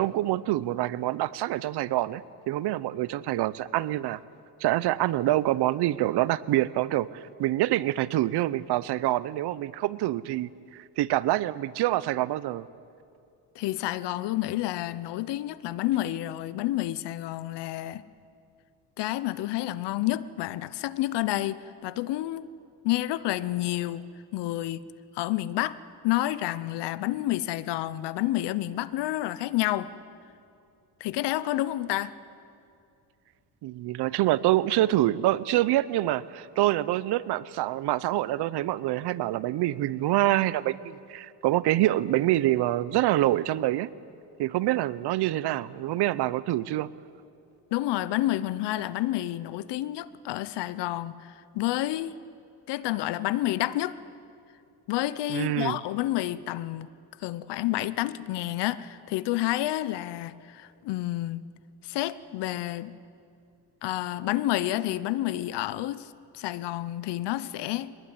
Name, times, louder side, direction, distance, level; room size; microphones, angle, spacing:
voice 1, 0.0-4.2 4.6-12.7 33.6-43.9 44.4-46.9 55.3-55.8, right 15 dB, 70° right, 0.8 m, -26 dB
voice 2, 13.5-18.0 19.0-22.5 22.8-24.0 24.3-24.8 25.2-25.8 26.0-29.9 31.0-32.1 47.7-52.1 52.7-54.0 54.9-56.9 57.2-61.4 61.8-62.9 63.8-66.1 66.3-68.0, left 15 dB, 80° left, 0.9 m, -29 dB
23.0 x 20.0 x 9.9 m
cardioid pair, 120°, 41 cm